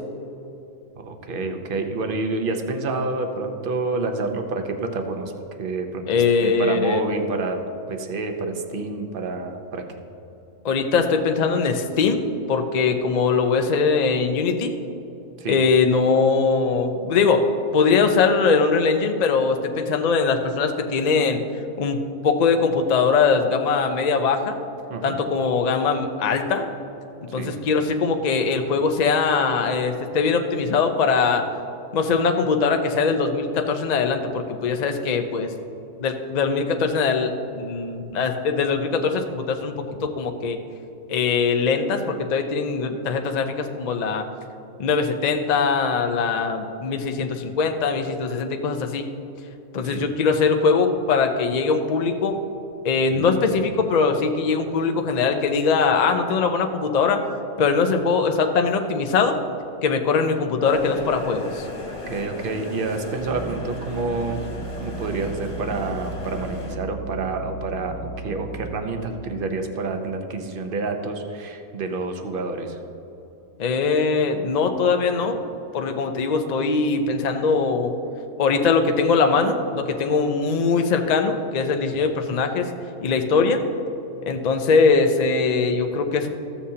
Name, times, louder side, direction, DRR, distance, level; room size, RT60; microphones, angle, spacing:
voice 1, 1.0-5.3 5.6-6.1 6.4-7.6 7.9-9.8 15.4-15.6 24.9-25.1 27.4-27.6 49.8-50.1 62.1-64.5 64.8-72.8, right 3 dB, 45° right, 5 dB, 0.7 m, -28 dB
voice 2, 6.1-7.2 10.6-14.7 15.5-17.5 17.7-21.4 21.8-24.6 25.0-26.7 27.3-31.4 31.9-35.5 36.0-40.6 41.1-44.2 44.8-49.1 49.7-52.4 52.8-57.2 57.6-59.4 59.8-61.7 73.6-75.4 75.7-77.9 78.4-82.7 83.0-83.6 84.3-86.3, left 5 dB, 90° left, 5 dB, 0.3 m, -21 dB
sound 1, 60.6-66.8, left 2 dB, 35° left, 0.5 m, -35 dB
sound 2, 63.2-68.8, right 3 dB, 5° right, 0.6 m, -35 dB
14.5 x 7.1 x 2.8 m, 2.9 s
omnidirectional pair, 1.7 m